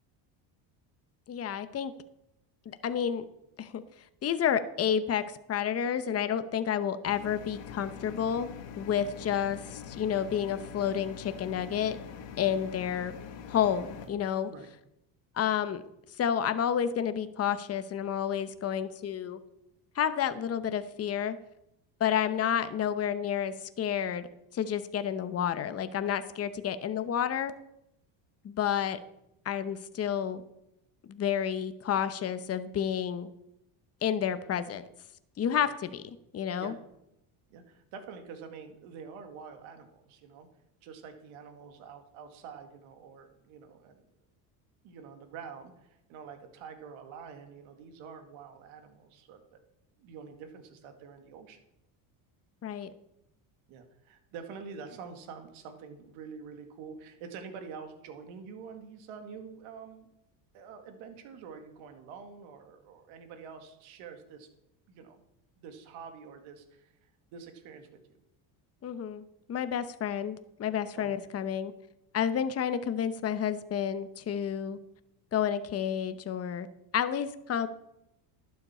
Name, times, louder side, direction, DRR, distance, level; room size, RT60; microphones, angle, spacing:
voice 1, 1.3-1.9 2.7-3.2 3.6-3.8 4.2-8.5 8.8-12.0 12.4-13.2 13.5-14.5 15.3-15.8 16.2-19.4 19.9-21.4 22.0-24.3 24.5-27.5 28.4-29.0 29.4-30.4 31.1-33.3 34.0-34.9 35.4-36.7 52.6-52.9 68.8-71.7 72.1-74.8 75.3-76.7 76.9-77.7, left 8 dB, 30° left, 11 dB, 0.8 m, -30 dB
sound 1, 7.0-14.1, left 7 dB, 60° left, 1.7 m, -44 dB
voice 2, 37.5-40.5 40.8-44.0 44.8-49.6 50.0-51.6 53.7-60.1 60.5-64.5 64.9-65.2 65.6-66.9 67.3-68.0 71.0-71.1, right 6 dB, 70° right, 6 dB, 2.0 m, -47 dB
12.0 x 9.5 x 4.3 m, 0.84 s
supercardioid pair, 105°, 49 cm